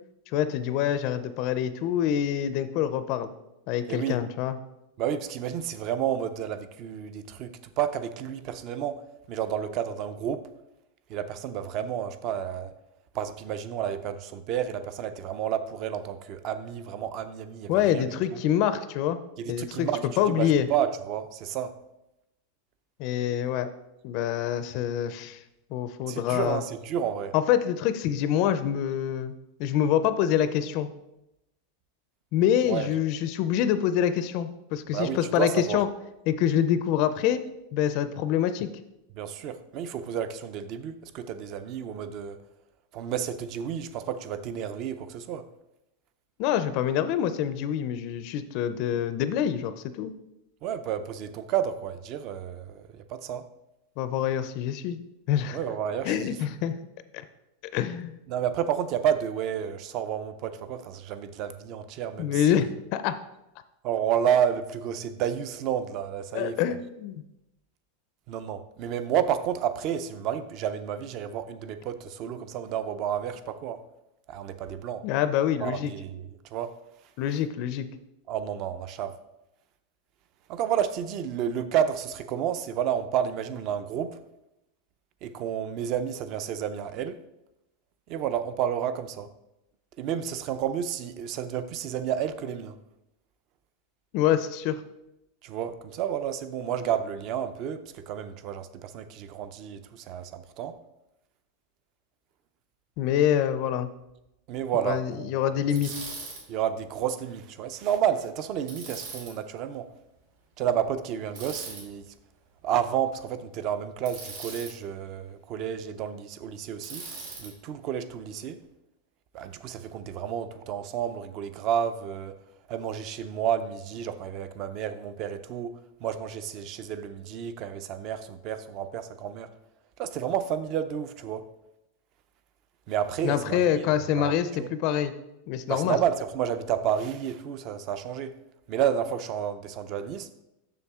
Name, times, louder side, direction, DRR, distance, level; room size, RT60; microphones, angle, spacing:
voice 1, 0.3-3.3 3.7-4.6 17.7-19.2 19.5-19.9 20.2-20.7 23.0-23.7 24.0-25.4 25.7-26.6 27.3-30.9 32.3-35.9 36.3-37.4 37.7-38.7 46.4-50.1 54.0-55.0 55.3-55.6 56.0-56.8 57.1-57.2 57.7-58.2 62.2-63.2 66.3-67.2 75.0-75.9 77.2-77.9 94.1-94.8 103.0-103.9 104.7-105.9 133.2-135.1 135.5-136.0, left 10 dB, 45° left, 11 dB, 0.4 m, -26 dB
voice 2, 3.9-4.2 5.0-9.0 9.3-10.5 11.1-12.7 13.1-18.4 19.4-21.7 26.1-27.3 32.7-32.9 34.9-35.8 39.1-42.4 42.9-45.4 50.6-53.5 55.5-56.4 58.3-62.4 63.8-66.6 68.3-73.8 74.3-75.0 75.6-76.7 78.3-79.2 80.5-84.2 85.2-87.2 88.1-89.3 90.0-92.7 95.4-100.8 104.5-105.5 106.5-109.9 110.6-112.1 112.6-117.0 117.4-118.6 119.3-122.3 122.7-129.5 130.0-131.4 132.9-133.6 134.2-134.7 135.7-138.3 138.7-140.3, right 9 dB, 35° right, 12 dB, 0.5 m, -30 dB
Bicycle, 105.7-106.4 108.7-109.3 111.3-111.8 114.1-114.7 116.8-117.5, right 4 dB, 65° right, 2.7 m, -39 dB
7.0 x 6.6 x 3.6 m, 0.89 s
supercardioid pair, 165°, 0 cm